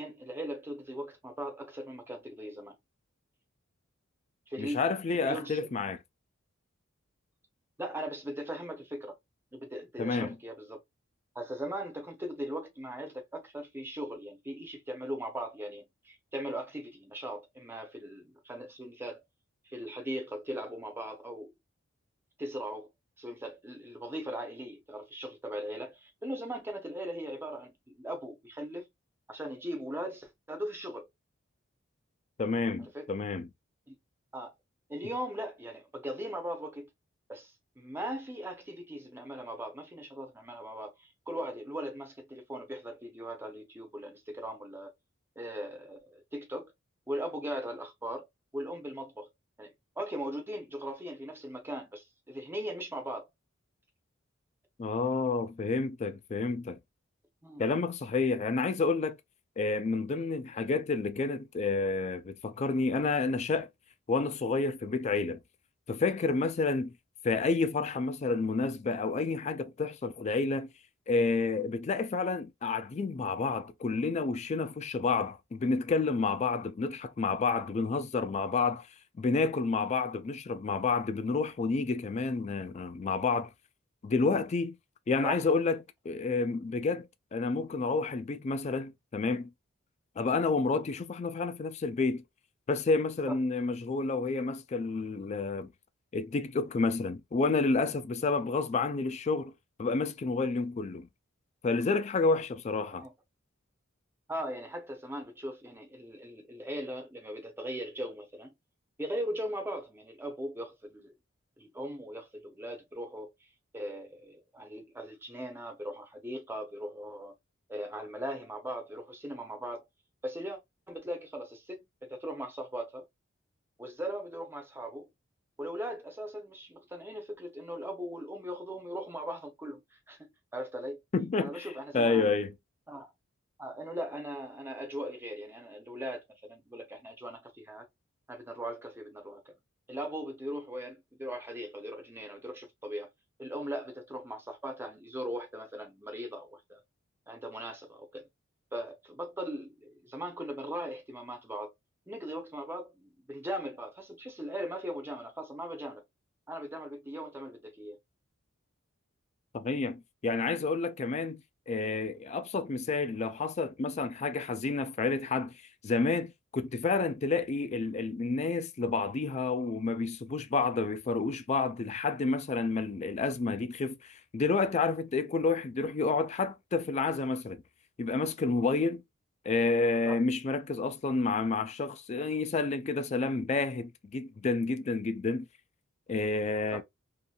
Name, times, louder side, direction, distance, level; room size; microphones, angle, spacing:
voice 1, 0.0-2.8 4.5-4.9 5.3-5.7 7.8-9.1 9.5-10.8 11.3-19.2 19.6-21.5 22.4-22.9 23.2-28.8 29.3-31.1 32.9-33.1 33.9-34.0 34.3-34.5 34.9-36.9 37.3-44.9 45.4-46.7 47.1-48.3 48.5-49.3 49.6-53.3 57.4-57.6 85.2-85.4 93.3-93.4 102.9-103.1 104.3-108.5 109.0-111.1 111.6-113.3 113.7-117.3 117.7-119.9 120.2-120.6 120.9-123.0 123.8-125.1 125.6-131.0 131.4-132.3 132.9-133.1 133.6-137.9 138.3-139.5 139.9-143.1 143.4-146.8 147.3-148.3 148.7-151.7 152.1-156.0 156.5-158.0 180.1-180.2 186.7-186.8, equal, 10° right, 0.6 m, -39 dB
voice 2, 4.6-6.0 10.0-10.4 32.4-33.5 54.8-56.8 57.6-59.2 59.6-63.7 64.1-65.4 65.9-66.9 67.2-70.7 71.1-78.9 79.2-83.5 84.0-84.8 85.1-85.8 86.0-89.5 90.2-92.2 92.7-95.7 96.1-99.5 99.8-101.1 101.6-103.1 131.1-132.5 159.5-161.4 161.7-165.5 165.8-177.6 178.0-179.0 179.4-185.5 186.1-186.8, left 4 dB, 35° left, 0.3 m, -30 dB
2.8 x 2.6 x 2.3 m
head